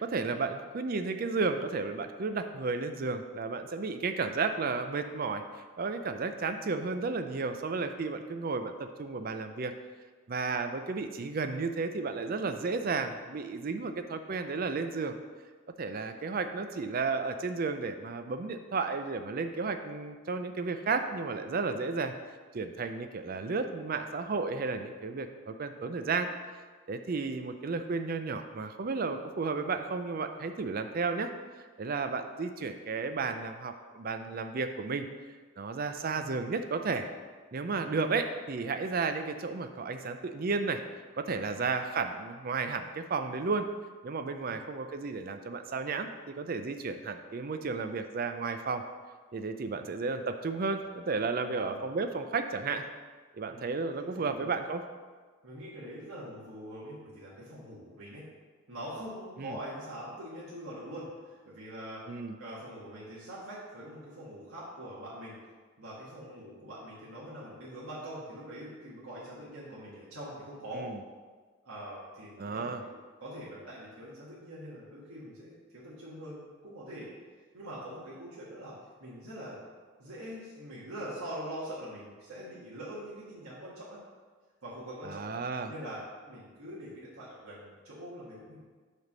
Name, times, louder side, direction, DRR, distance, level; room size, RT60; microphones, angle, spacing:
voice 1, 0.0-5.4 5.8-9.7 10.3-15.1 15.8-26.3 26.9-31.3 31.8-35.1 35.6-37.1 37.5-40.8 41.2-43.7 44.0-48.8 49.3-52.8 53.3-54.8 59.4-59.6 62.1-62.4 70.7-71.0 72.4-72.8 85.0-85.7, right 4 dB, 40° right, 8 dB, 0.4 m, -33 dB
voice 2, 51.4-51.9 53.5-53.6 54.0-54.4 55.4-58.3 58.7-62.1 62.4-65.4 65.8-70.9 71.6-72.9 73.2-77.1 77.5-79.6 80.0-84.0 84.6-85.3 85.7-88.6, equal, 85° right, -8 dB, 1.5 m, -43 dB
6.5 x 3.5 x 6.0 m, 1.5 s
head